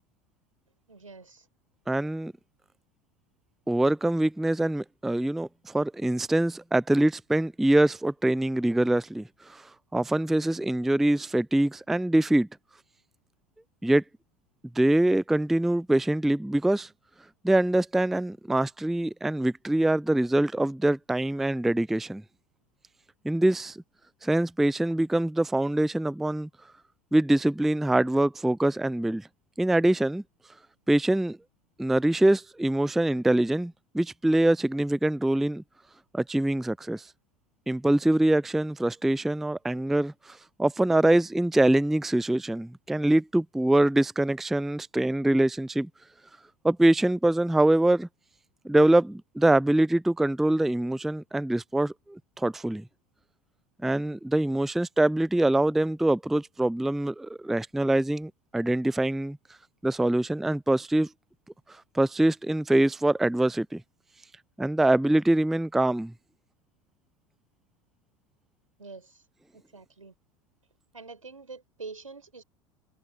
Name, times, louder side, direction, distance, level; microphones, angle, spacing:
voice 1, 0.9-1.5 68.8-69.2 69.5-70.1 70.9-72.4, right 4 dB, 90° right, 4.7 m, -45 dB
voice 2, 1.9-2.3 3.7-9.6 9.9-12.5 13.8-14.0 14.8-16.9 17.4-22.2 23.2-23.8 24.2-26.5 27.1-29.3 29.6-30.2 30.9-31.4 31.8-35.6 36.1-37.0 37.7-45.9 46.6-48.1 48.6-52.8 53.8-59.4 59.8-61.1 61.9-63.8 64.6-66.1, right 1 dB, ahead, 0.3 m, -24 dB
figure-of-eight pair, 75°, 17 cm